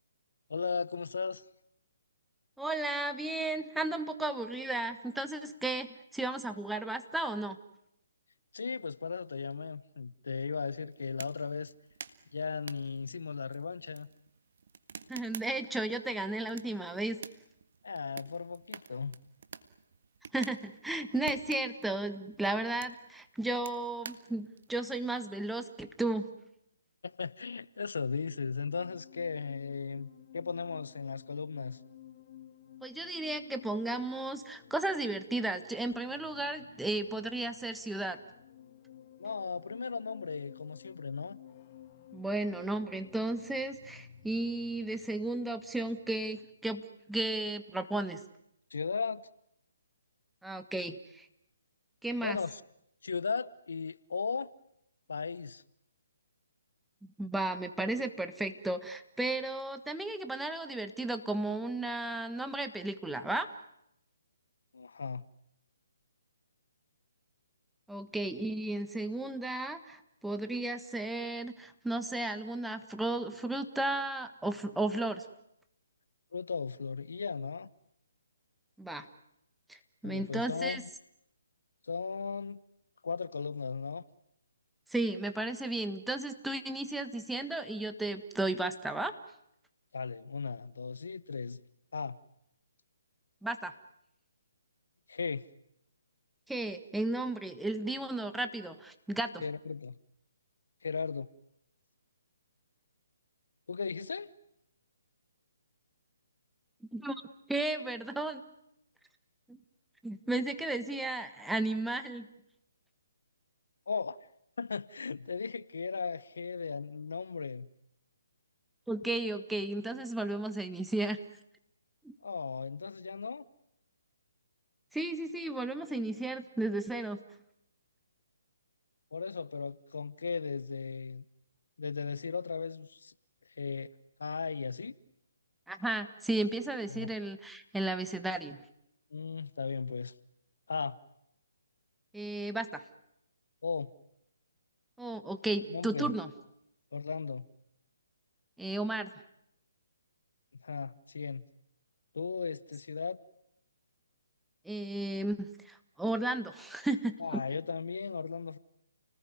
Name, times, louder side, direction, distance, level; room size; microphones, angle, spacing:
voice 1, 0.5-1.4 8.5-11.7 12.3-14.1 17.8-19.2 27.0-31.8 39.2-41.4 48.7-49.3 52.2-52.6 53.0-54.5 55.1-55.6 64.7-65.3 76.3-77.7 80.0-80.9 81.8-82.6 83.0-84.0 89.9-91.6 91.9-92.2 95.1-95.4 99.4-100.0 100.8-101.3 103.7-104.3 113.9-114.2 114.6-117.7 122.2-123.4 129.1-131.2 131.8-133.1 133.6-133.9 134.2-135.0 136.9-137.1 139.1-140.1 140.7-141.0 143.6-143.9 145.7-146.1 146.9-147.5 150.6-151.4 152.1-153.2 157.2-158.6, left 5 dB, 70° left, 1.0 m, -36 dB
voice 2, 2.6-7.6 15.1-17.2 20.3-26.3 32.8-38.2 42.1-46.8 47.1-48.2 50.4-51.3 52.0-52.4 57.2-63.5 67.9-75.2 78.8-79.0 79.7-79.8 80.0-80.8 84.9-89.1 93.4-93.7 96.5-99.4 106.9-107.2 107.5-108.4 109.5-109.6 110.0-112.3 118.9-121.2 122.0-122.2 124.9-127.2 135.7-138.6 142.1-142.8 145.0-146.3 148.6-149.1 154.6-157.4, right 2 dB, 5° right, 1.5 m, -34 dB
sound 1, 10.9-25.2, right 7 dB, 60° right, 1.6 m, -50 dB
sound 2, 28.1-46.5, left 10 dB, 35° left, 2.6 m, -55 dB
29.5 x 19.5 x 9.6 m
figure-of-eight pair, 145°, 0 cm